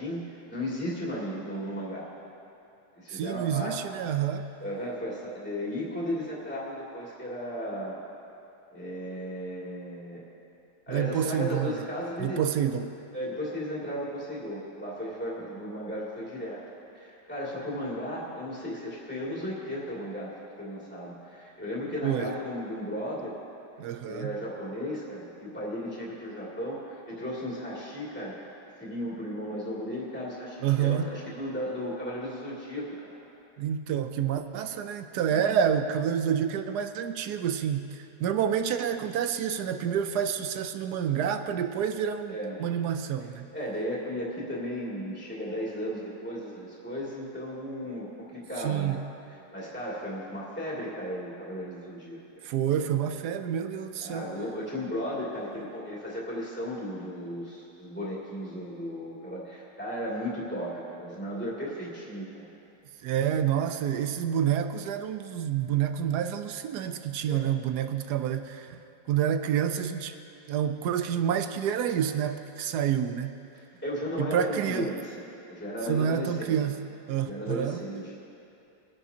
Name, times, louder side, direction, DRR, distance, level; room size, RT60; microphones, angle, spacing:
voice 1, 0.0-2.1 2.9-3.7 4.6-8.0 8.7-10.2 10.9-12.5 13.1-16.6 16.9-20.3 20.6-23.3 24.0-28.5 28.8-33.2 35.3-35.6 42.3-42.6 43.5-49.0 49.5-52.5 54.0-62.4 67.3-67.5 73.5-76.6 77.2-78.2, equal, 5° left, -7 dB, 2.3 m, -35 dB
voice 2, 3.1-4.5 10.9-11.9 12.2-13.0 22.0-22.4 23.8-24.4 30.6-31.1 33.6-43.5 48.6-49.0 52.4-54.3 63.0-68.8 69.1-70.1 70.5-73.4 74.2-74.9 75.9-76.8 77.1-77.8, right 9 dB, 70° right, 8 dB, 1.0 m, -28 dB
22.5 x 10.5 x 2.8 m, 2.8 s
omnidirectional pair, 2.2 m